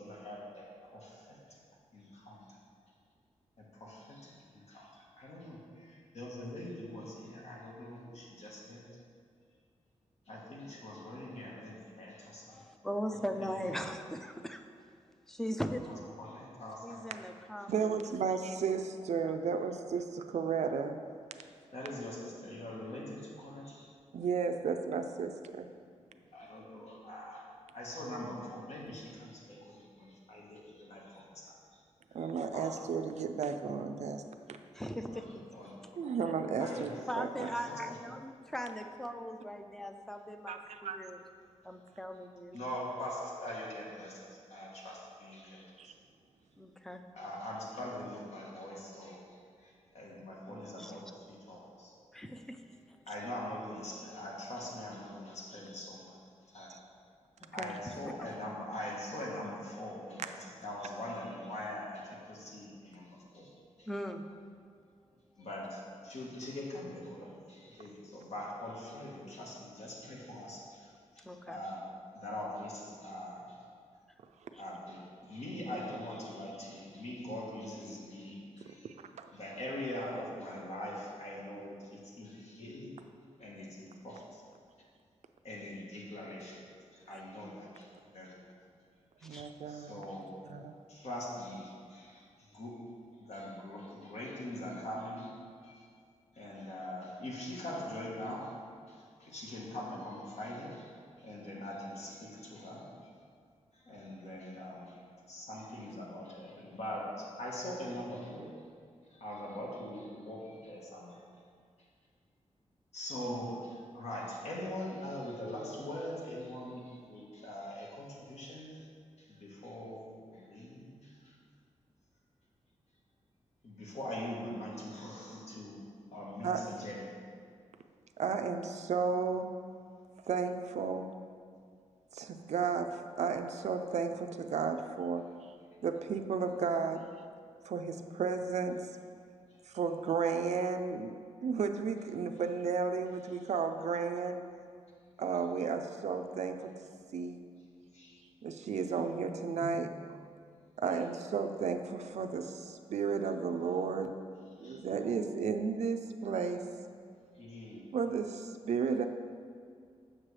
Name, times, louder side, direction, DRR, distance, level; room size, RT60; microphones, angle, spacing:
voice 1, 0.0-1.6 1.9-2.4 3.8-4.3 4.7-8.8 10.3-12.4 16.2-17.1 21.4-21.5 21.7-23.9 26.3-27.4 27.7-31.4 32.2-32.7 35.1-35.2 35.5-35.7 36.6-36.9 37.4-38.0 42.5-45.9 47.1-49.2 49.6-49.7 49.9-51.9 53.1-56.1 56.5-56.8 57.5-60.3 60.6-63.5 63.8-63.9 65.4-71.8 72.1-73.4 74.6-78.9 79.3-82.9 83.4-84.4 85.4-86.6 86.9-87.9 88.1-88.4 89.2-89.4 89.7-90.3 90.9-92.8 93.2-95.3 95.6-95.8 96.4-98.5 98.9-100.9 101.2-102.8 103.9-104.9 105.3-108.5 109.1-111.2 112.9-118.8 119.2-121.3 123.6-125.8 126.1-127.1 147.9-148.1 154.6-154.8 157.4-157.8, left 1 dB, 70° left, -3 dB, 1.4 m, -43 dB
voice 2, 12.5-14.6 15.3-16.1 16.8-18.0 19.2-19.3 34.7-35.3 37.1-41.2 41.6-42.6 46.6-47.0 50.8-50.9 52.1-52.6 52.9-53.0 57.4-58.3 63.9-64.2 71.2-71.6 74.5-74.6 87.1-87.2 89.2-89.5, equal, 5° left, 6 dB, 0.4 m, -40 dB
voice 3, 17.7-21.0 24.1-25.7 32.1-34.2 36.0-37.5 40.5-41.0 45.8-45.9 56.7-56.8 60.2-60.5 78.8-79.3 83.0-83.1 89.2-90.0 90.4-90.7 126.4-126.7 128.2-129.5 130.3-131.1 132.1-135.2 135.8-137.1 137.6-138.8 139.7-144.4 145.2-146.7 147.1-147.4 148.4-149.9 150.8-154.1 154.6-156.6 157.9-159.0, right 5 dB, 75° right, 7 dB, 0.4 m, -33 dB
7.5 x 6.2 x 3.2 m, 2.1 s
wide cardioid pair, 120°, 12 cm